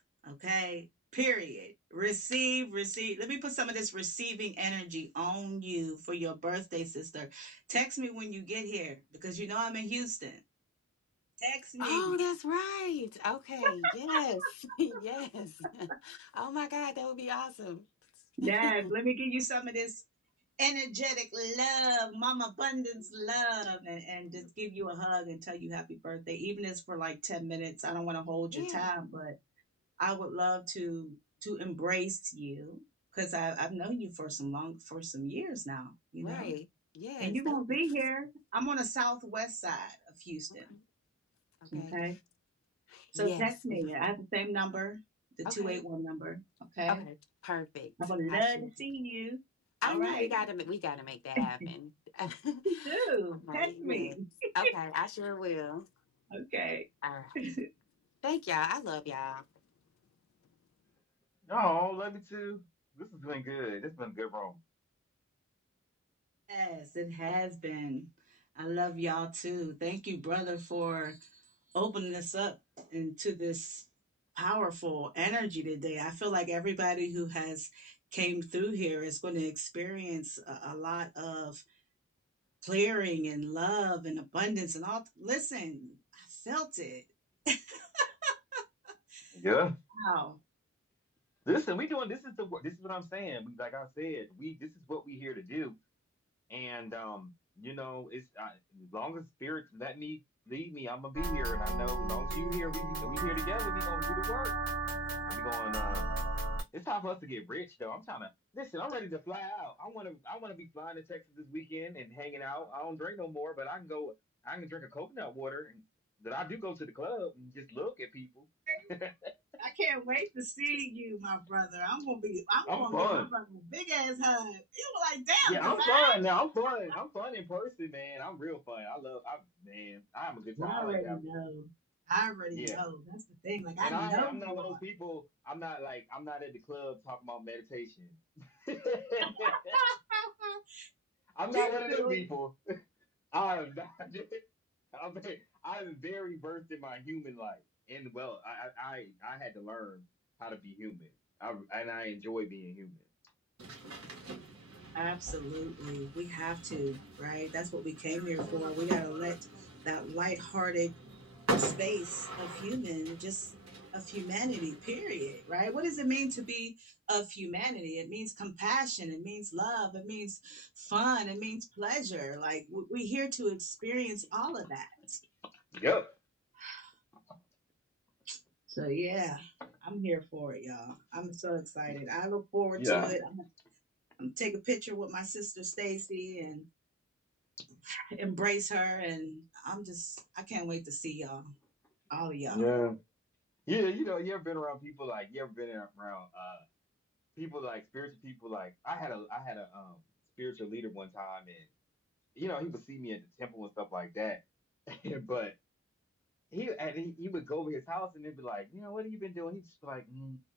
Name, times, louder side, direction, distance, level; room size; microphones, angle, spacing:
voice 1, 0.2-0.9 1.1-10.4 11.4-12.1 13.6-14.5 15.9-16.0 18.4-19.9 20.6-29.3 30.0-31.2 31.4-32.8 33.1-36.5 37.2-40.7 41.7-42.2 43.1-45.0 45.4-46.4 46.8-47.0 48.0-49.4 49.8-50.3 51.4-51.7 52.6-54.1 54.4-54.7 56.3-56.8 57.3-57.7 66.5-68.1 68.6-71.2 71.7-73.8 74.4-81.6 82.6-87.0 87.5-89.3 90.0-90.4 118.7-118.9 119.6-126.2 130.6-131.7 132.1-134.8 139.2-140.9 141.5-142.2 154.9-159.4 159.8-160.9 161.6-163.5 163.9-175.2 176.6-176.9 178.3-178.4 178.7-179.5 179.8-183.4 184.2-186.7 187.8-191.5 192.1-192.6, right 2 dB, 35° right, 0.6 m, -35 dB
voice 2, 11.8-14.4 14.8-17.8 18.4-18.9 24.3-24.5 28.5-28.9 36.2-36.7 36.9-37.6 40.7-40.8 41.7-41.9 42.9-43.8 45.4-45.8 46.9-47.1 47.4-47.9 48.3-48.7 49.8-51.9 52.1-54.2 54.5-55.9 57.0-57.4 58.2-59.4, left 7 dB, 75° left, 0.3 m, -36 dB
voice 3, 61.5-62.6 63.0-64.6 89.3-89.8 91.5-95.7 96.5-97.3 97.6-100.2 100.5-104.5 105.3-106.2 106.7-114.1 114.4-115.8 116.2-118.4 118.9-119.3 122.7-123.3 125.5-131.2 132.5-132.8 133.8-139.8 141.4-142.8 143.3-144.4 144.9-147.6 147.9-150.0 150.4-151.1 151.4-152.9 175.7-176.1 177.3-177.4 182.8-183.2 192.5-193.0 193.7-196.6 197.4-200.0 200.4-201.6 202.4-204.4 204.9-205.5 206.5-210.4, left 1 dB, 10° left, 0.5 m, -38 dB
sound 1, 101.1-106.6, right 2 dB, 65° right, 0.9 m, -34 dB
sound 2, 153.6-166.5, right 2 dB, 90° right, 1.0 m, -42 dB
2.3 x 2.1 x 2.8 m
head